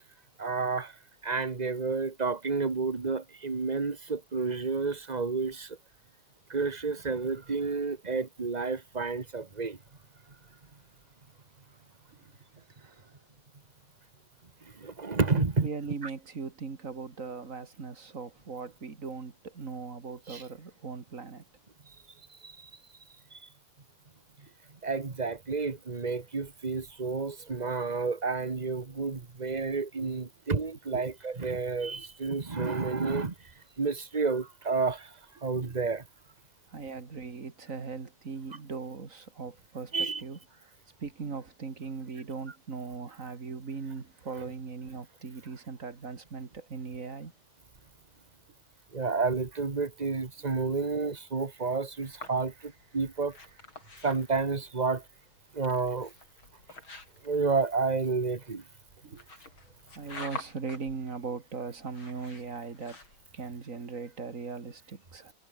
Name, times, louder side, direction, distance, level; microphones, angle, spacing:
voice 1, 0.4-0.9 1.2-5.8 6.5-9.8 14.7-15.7 20.3-20.4 22.4-22.7 23.3-23.4 24.8-33.3 33.8-35.1 35.4-36.0 39.9-40.2 48.9-53.4 54.0-55.0 55.5-56.1 57.2-58.6, right 4 dB, 25° right, 1.4 m, -30 dB
voice 2, 12.5-13.1 15.3-21.4 30.0-30.1 30.9-31.0 35.4-35.5 36.7-40.7 41.0-47.3 50.7-50.9 54.0-54.1 59.0-59.2 60.0-63.0 63.3-65.3, right 5 dB, 40° right, 2.5 m, -39 dB
sound 1, 52.1-63.5, left 3 dB, 80° left, 7.4 m, -49 dB
omnidirectional pair, 2.2 m